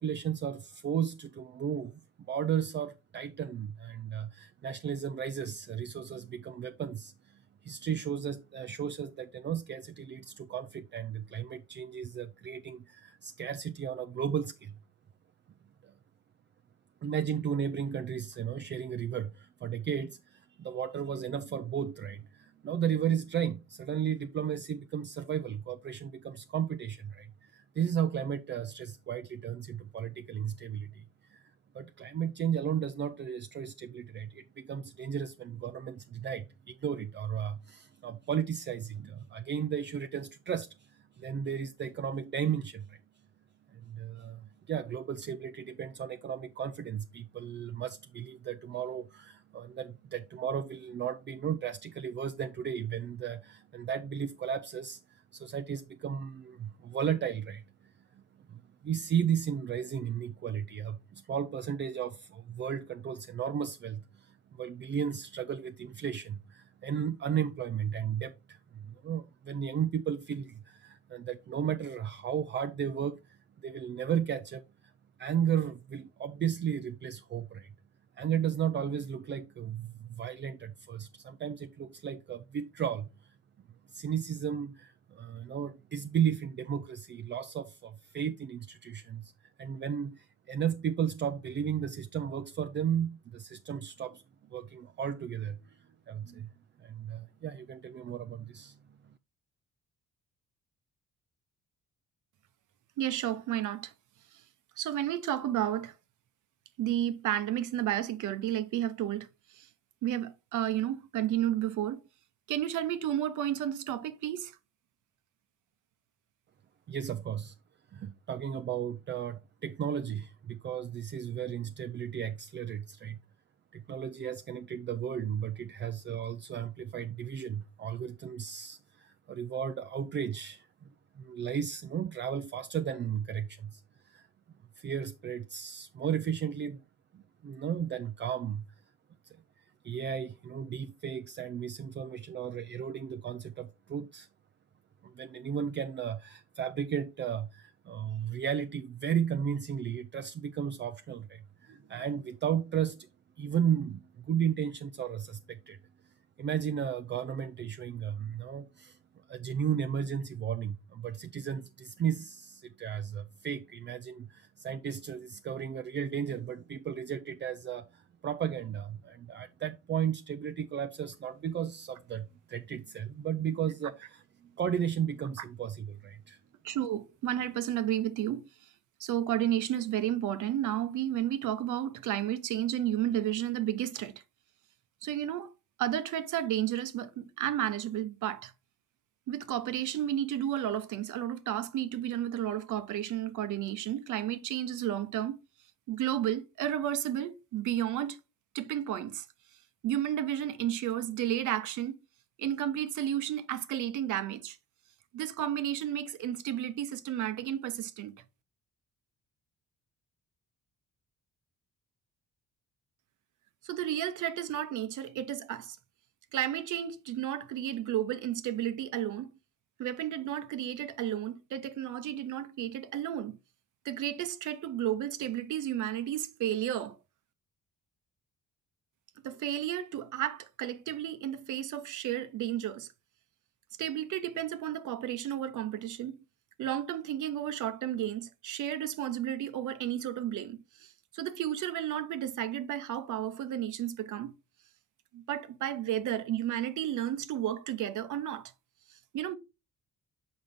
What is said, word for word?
Populations are forced to move, borders are tightened, and uh, nationalism rises. Resources become weapons. History shows us uh, shows us that you know scarcity leads to conflict, and climate change is uh, creating scarcity on a global scale. Imagine two neighboring countries, you know, sharing a river. For decades, the water was enough for both, right? Now the river is drying. Suddenly, diplomacy becomes survival. Cooperation becomes competition, right? This is how climate uh, stress quietly turns into political instability. But climate change alone does not uh, destroy stability, right? It becomes dangerous when governments deny it, ignore it, or uh, uh, politicize it. Uh, again, the issue returns to trust. Then there is the economic dimension, right? And uh, yeah, global stability depends on economic confidence. People must believe that tomorrow, uh, that, that tomorrow will not be, you know, drastically worse than today. When the when that belief collapses, societies become volatile, right? We see this in rising inequality. A small percentage of world controls enormous wealth, while billions struggle with inflation and unemployment and debt. You know, when young people feel uh, that no matter how hard they work, they will never catch up, anger will obviously replace hope, right? Anger does not always look like uh, violent at first. Sometimes it looks like a withdrawal, cynicism, uh, you know, disbelief in democracy, loss of, of faith in institutions. And when enough people stop believing the system works for them, the system stops working altogether, I would say. And uh, yeah, you can tell me more about this. Yeah, sure. Why not? So, when we talk about the pandemics and the biosecurity, like we have told, we have, uh, you know, continued before. Can you tell me two more points on this topic, please? Yes, of course. Talking about uh, technology, because this is where instability accelerates, right? Technology has connected the world, but it has uh, also amplified division. Algorithms reward outrage, lies, you know, travel faster than corrections. Fear spreads more efficiently, you know, than calm. Let's say. A I, you know, deep fakes and misinformation are eroding the concept of truth. When anyone can uh, fabricate uh, uh, reality very convincingly, trust becomes optional, right? And without trust, even good intentions are suspected. Imagine a government issuing um, you know, a genuine emergency warning, but citizens dismiss it as a fake. Imagine scientists discovering a real danger, but people reject it as a propaganda. And at that point, stability collapses not because of the threat itself, but because uh, coordination becomes impossible, right? True, one hundred percent agree with you. So coordination is very important. Now we when we talk about climate change and human division and the biggest threat. So you know, other threats are dangerous but and manageable, but with cooperation we need to do a lot of things. A lot of tasks need to be done with a lot of cooperation and coordination. Climate change is long term, global, irreversible, beyond tipping points. Human division ensures delayed action, incomplete solution, escalating damage. This combination makes instability systematic and persistent. So, the real threat is not nature, it is us. Climate change did not create global instability alone. Weapon did not create it alone. The technology did not create it alone. The greatest threat to global stability is humanity's failure. The failure to act collectively in the face of shared dangers. Stability depends upon the cooperation over competition, long term thinking over short term gains, shared responsibility over any sort of blame. So the future will not be decided by how powerful the nations become, but by whether humanity learns to work together or not. You know,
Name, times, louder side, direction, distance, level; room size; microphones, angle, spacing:
voice 1, 0.0-2.0 2.3-14.8 15.8-15.9 17.0-31.4 31.7-43.0 43.7-58.2 58.5-73.4 73.6-74.9 75.2-77.7 78.2-83.1 83.9-89.3 89.6-94.2 94.5-95.8 96.1-96.5 96.8-98.8 116.9-117.5 117.9-123.2 123.7-134.3 134.8-136.8 137.1-138.7 139.2-139.4 139.8-144.3 145.0-153.1 153.4-155.8 156.4-159.0 159.3-176.4, right 8 dB, 40° right, 0.4 m, -34 dB
voice 2, 103.0-103.9 104.3-104.4 104.8-105.9 106.8-109.7 110.0-112.0 112.5-114.6 176.6-178.5 179.0-184.2 185.0-185.5 185.8-188.5 189.3-195.4 195.9-198.2 198.5-199.3 199.8-201.9 202.4-204.6 205.1-208.1 213.6-215.8 216.3-219.3 219.8-223.4 223.8-227.0 229.2-232.9 233.8-236.2 236.6-244.3 245.1-248.5 248.9-249.4, right 12 dB, 80° right, 0.8 m, -32 dB
6.1 x 5.1 x 3.6 m
cardioid pair, 90°, 30 cm